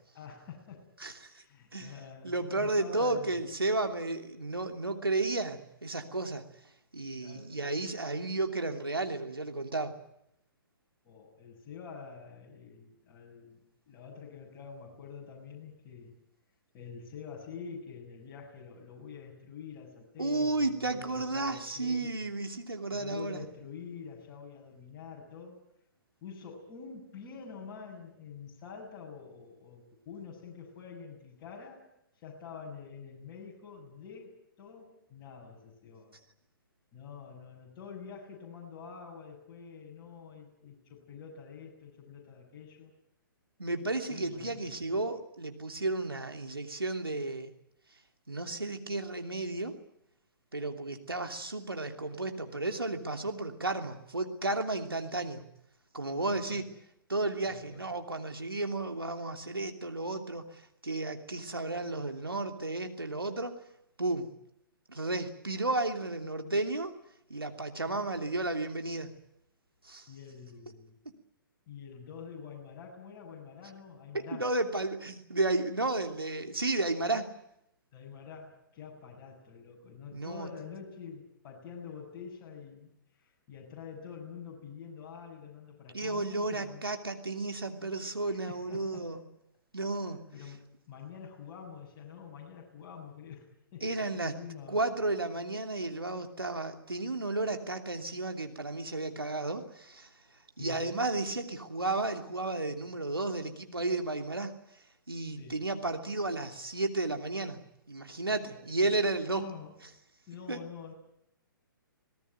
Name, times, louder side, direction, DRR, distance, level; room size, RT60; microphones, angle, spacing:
voice 1, 0.1-0.9 1.3-3.4 7.2-7.6 11.0-16.1 16.7-22.3 22.9-25.6 26.2-31.8 32.2-36.2 36.9-42.9 44.1-45.0 56.2-56.6 57.5-57.9 67.8-68.0 70.1-71.0 71.7-74.4 77.9-82.9 83.2-86.8 88.3-89.1 90.3-94.8 100.6-100.8 105.4-105.6 108.4-108.7 109.3-109.8 110.3-110.9, left 6 dB, 30° left, -3 dB, 7.1 m, -47 dB
voice 2, 1.0-1.3 1.7-1.9 2.2-6.5 6.9-10.0 20.2-23.5 43.6-47.5 48.3-49.8 50.5-55.4 55.9-56.7 57.1-63.5 64.0-64.3 64.9-66.9 67.3-69.1 69.8-70.1 74.1-77.3 80.1-80.5 85.9-89.2 89.7-90.2 93.8-94.3 94.7-100.1 100.6-104.6 105.1-107.6 107.9-109.5 110.5-110.6, right 2 dB, 90° right, 5 dB, 2.9 m, -33 dB
25.5 x 18.5 x 9.3 m, 0.79 s
figure-of-eight pair, 125°, 12 cm